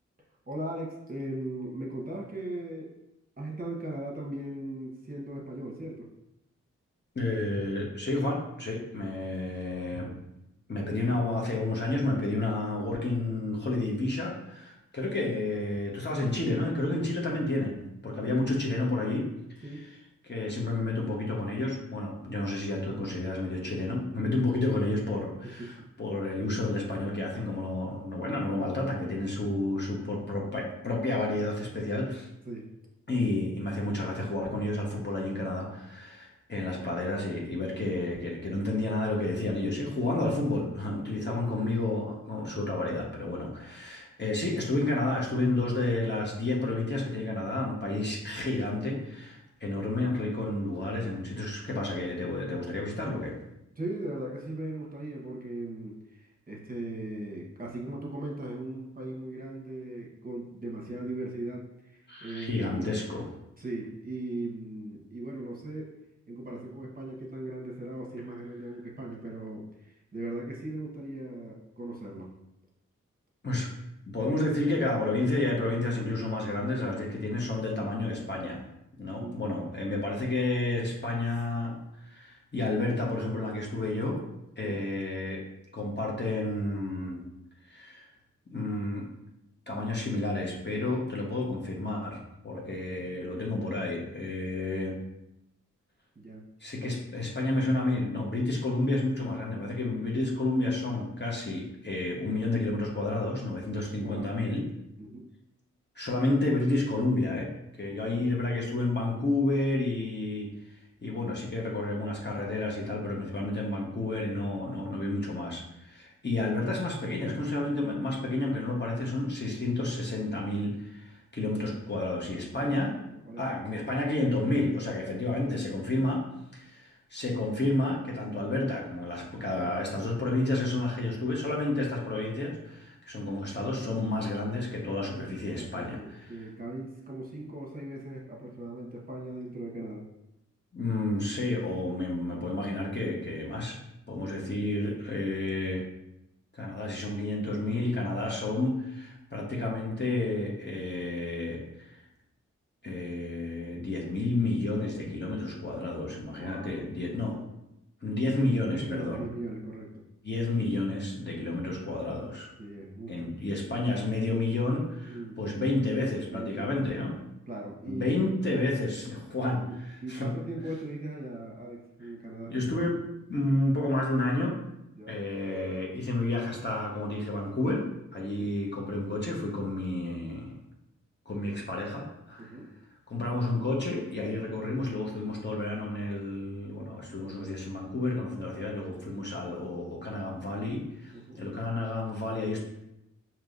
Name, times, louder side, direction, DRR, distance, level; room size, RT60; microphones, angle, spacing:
voice 1, 0.5-3.0 3.4-6.1 18.3-18.4 19.6-19.9 25.4-25.9 32.4-32.7 41.1-41.7 53.8-63.0 63.6-65.9 66.3-72.3 79.1-79.7 84.6-84.8 96.1-96.5 102.2-102.3 104.0-104.4 105.0-105.3 107.9-108.3 122.4-123.4 123.8-123.9 129.5-129.7 135.5-140.1 144.2-144.7 156.4-156.8 157.3-157.4 158.7-160.1 162.6-163.3 165.1-165.6 166.3-166.8 167.5-168.2 169.4-172.5 174.9-175.2 178.3-178.5 182.4-182.7 191.1-191.4, right 1 dB, 30° right, -2 dB, 1.1 m, -39 dB
voice 2, 7.1-10.2 10.7-19.3 19.6-19.9 20.2-32.3 33.1-53.4 62.1-63.3 73.4-73.7 74.1-78.6 79.0-81.8 82.1-84.2 84.6-85.4 85.7-87.2 87.6-88.1 88.5-89.1 89.7-95.0 96.6-104.6 105.9-107.5 107.8-122.9 123.4-126.2 126.5-136.4 140.7-143.8 144.1-145.8 146.5-152.0 152.8-157.4 158.0-159.2 160.2-162.5 163.1-167.2 167.9-170.3 172.5-174.6 175.1-177.8 178.1-180.6 181.2-182.6 183.1-192.6, left 2 dB, 35° left, -2 dB, 1.0 m, -31 dB
4.8 x 2.9 x 2.5 m, 0.85 s
cardioid pair, 45°, 31 cm